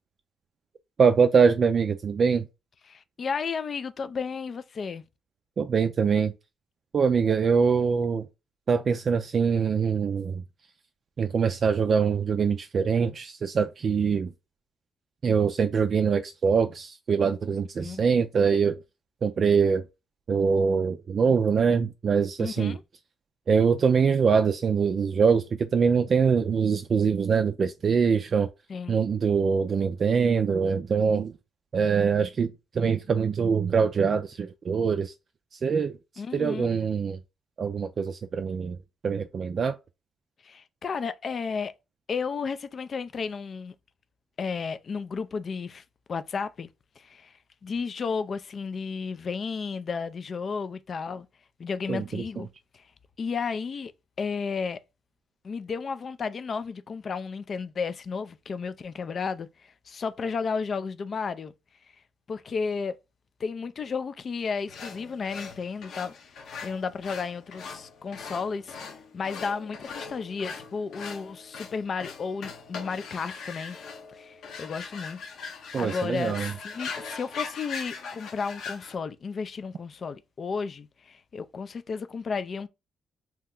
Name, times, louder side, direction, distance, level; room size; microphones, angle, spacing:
voice 1, 1.0-2.5 5.6-6.3 6.9-8.3 8.7-10.4 11.2-14.3 15.2-18.8 19.2-19.8 20.3-22.8 23.5-28.5 28.9-31.3 31.7-35.1 35.5-36.0 36.3-37.2 37.6-38.8 39.0-39.8 51.9-52.2 75.7-76.5, right 6 dB, 50° right, 0.3 m, -23 dB
voice 2, 2.9-5.0 15.2-15.5 17.8-18.0 22.4-22.8 28.7-29.0 36.2-36.7 40.4-41.7 42.1-43.7 44.4-45.8 46.1-46.7 47.0-47.3 47.6-51.3 51.6-52.5 52.7-52.8 53.2-53.9 54.2-54.8 55.4-61.5 62.3-62.9 63.4-66.1 66.6-73.8 74.1-75.2 75.5-82.7, left 5 dB, 45° left, 0.4 m, -33 dB
sound 1, 64.7-78.9, left 5 dB, 70° left, 0.8 m, -40 dB
2.8 x 2.2 x 3.6 m
cardioid pair, 90°, 0 cm